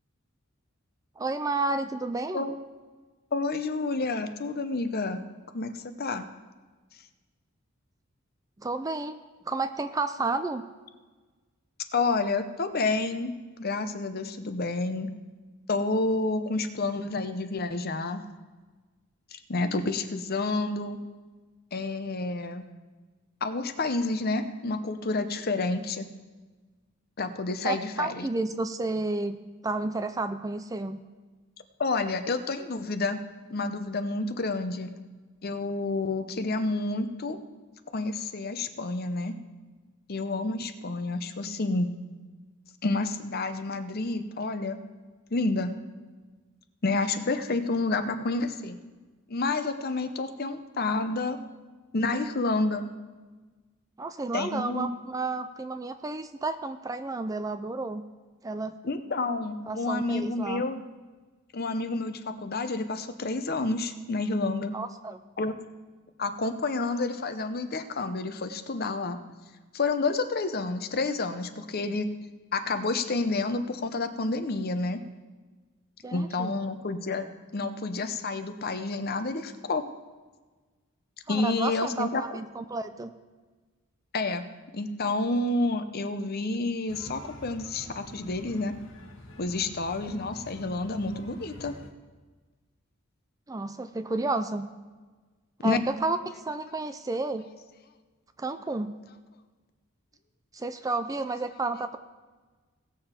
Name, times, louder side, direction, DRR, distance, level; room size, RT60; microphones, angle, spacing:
voice 1, 1.2-2.4 8.6-9.2 9.5-10.7 27.6-29.4 29.6-31.0 54.0-58.0 58.4-58.8 59.7-60.6 64.7-65.2 76.0-76.6 81.3-83.1 93.5-94.7 95.6-97.5 98.4-98.9 100.5-102.0, right 3 dB, 15° right, 9 dB, 0.4 m, -31 dB
voice 2, 3.3-5.2 5.5-6.2 11.9-13.3 13.6-15.1 15.7-18.2 19.3-21.0 21.7-22.7 23.4-26.1 27.2-28.3 31.8-33.2 33.5-34.9 35.4-37.4 37.9-39.3 40.1-41.9 42.8-44.8 45.3-45.7 46.8-48.8 49.3-51.4 51.9-52.8 54.3-54.9 58.8-60.8 61.5-64.7 65.4-65.6 66.2-69.2 69.7-72.1 72.5-75.0 76.1-79.8 81.3-82.4 84.1-84.5 84.7-88.7 89.4-91.7 95.6-95.8, left 3 dB, 45° left, 9 dB, 0.7 m, -29 dB
sound 1, 86.9-91.9, left 1 dB, 65° left, 1.2 m, -47 dB
18.0 x 6.9 x 4.4 m, 1.3 s
head